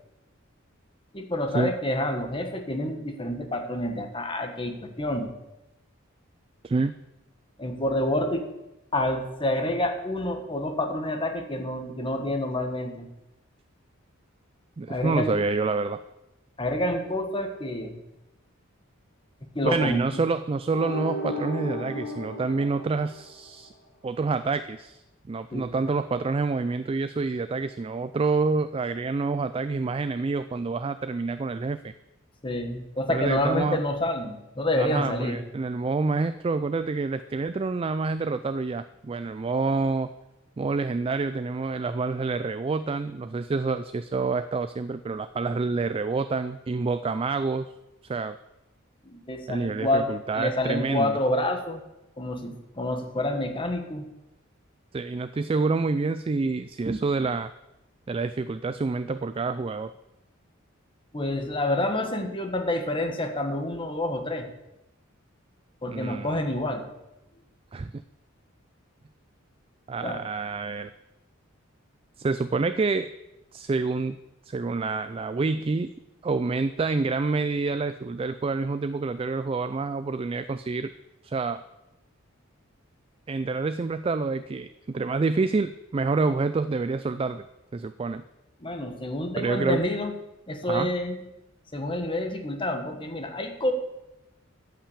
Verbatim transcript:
Y pero sabes Sí, que ajá, los jefes tienen diferentes patrones de ataque y cuestiones. sí. En For the Vortex al- se agrega uno o dos patrones de ataque que no, que no tienen normalmente. Eso no lo Agregan, sabía yo, la verdad. agregan cosas que, que lo... Bueno, y no solo, no solo nuevos patrones de ataque, sino también otras, otros ataques. No, no Sí, tanto los patrones de movimiento y eso y de ataque, sino otros agregan nuevos ataques y más enemigos cuando vas a terminar con el jefe. sí, cosas que Acuérdate que normalmente estamos, no salen, no deberían ajá, porque salir. en el modo maestro, acuérdate que el esqueleto nada más es derrotarlo y ya. Bueno, el modo, modo legendario tenemos las balas le rebotan, no sé si eso, si eso ha estado siempre, pero las balas le rebotan, invoca magos, o sea, Le el salen nivel de cuatro, dificultad le es salen tremendo. cuatro brazos, como si, como si fueran mecánicos. Sí, y no estoy seguro muy bien si, si eso de la, de la dificultad se aumenta por cada jugador. Pues la verdad no he sentido tanta diferencia estando uno, dos o tres, porque nos Mm, cogen igual. La- a ver. Se supone que según, según la, la wiki, aumenta en gran medida la dificultad del juego al mismo tiempo que le otorga al jugador más oportunidad de conseguir. O sea, en Terraria siempre está lo de que entre más difícil, mejores objetos debería soltarte, se supone. Bueno, según Pero tengo yo creo que. entendido, eso Ajá. es según el nivel de dificultad, porque mira, hay, co-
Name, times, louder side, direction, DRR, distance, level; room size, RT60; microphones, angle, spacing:
voice 1, 1.1-5.3 7.6-8.4 8.9-13.1 14.9-15.4 16.6-18.0 19.5-20.2 25.5-25.7 32.4-35.4 49.0-50.1 50.3-51.8 52.2-54.1 61.1-64.4 65.8-66.8 70.0-70.2 88.6-90.1 90.5-91.2 91.7-93.7, left 1 dB, 25° left, 4 dB, 1.4 m, -28 dB
voice 2, 6.6-7.0 14.8-16.0 19.6-23.7 24.0-25.0 25.3-31.9 33.1-33.8 34.8-40.1 40.6-47.7 48.1-48.4 49.5-51.2 54.9-57.5 58.1-59.9 65.9-66.4 67.7-67.9 69.9-70.9 72.2-73.1 73.5-74.2 74.4-75.9 76.2-80.9 81.2-81.6 83.3-87.4 87.7-88.2 89.4-89.8 90.7-90.9, right 3 dB, 25° right, 12 dB, 0.3 m, -27 dB
sound 1, 20.7-23.7, left 1 dB, 90° left, 2.2 m, -34 dB
13.0 x 5.7 x 7.3 m, 0.94 s
head